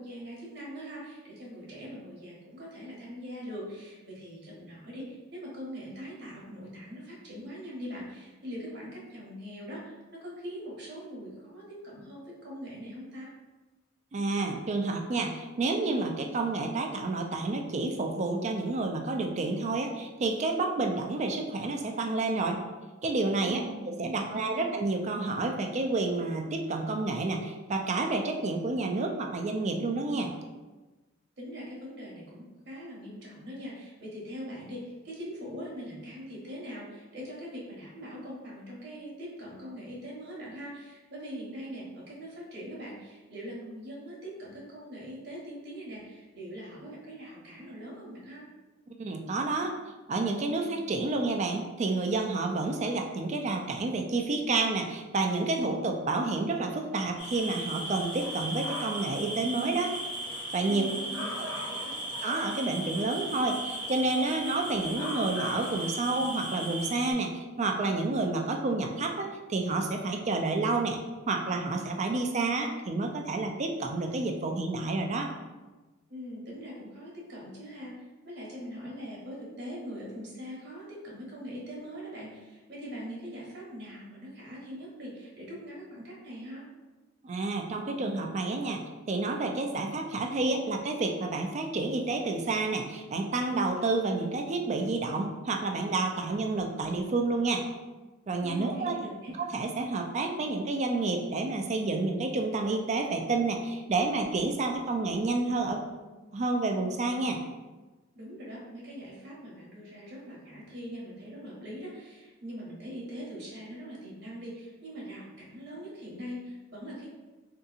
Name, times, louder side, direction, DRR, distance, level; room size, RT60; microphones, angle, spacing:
voice 1, 0.0-13.3 23.4-24.7 31.4-48.4 60.7-62.0 76.1-86.6 98.4-99.3 108.1-117.1, equal, 55° right, -4 dB, 0.9 m, -42 dB
voice 2, 14.1-22.6 23.0-23.6 23.9-30.3 49.0-49.7 50.1-60.0 60.5-60.9 61.4-61.5 62.2-71.0 71.3-75.3 87.2-88.8 89.1-97.7 98.3-98.9 99.4-105.8 106.3-107.4, right 3 dB, 35° right, 3 dB, 0.3 m, -29 dB
sound 1, 57.2-67.1, right 1 dB, 60° left, 0.8 m, -36 dB
3.6 x 2.7 x 2.4 m, 1.2 s
head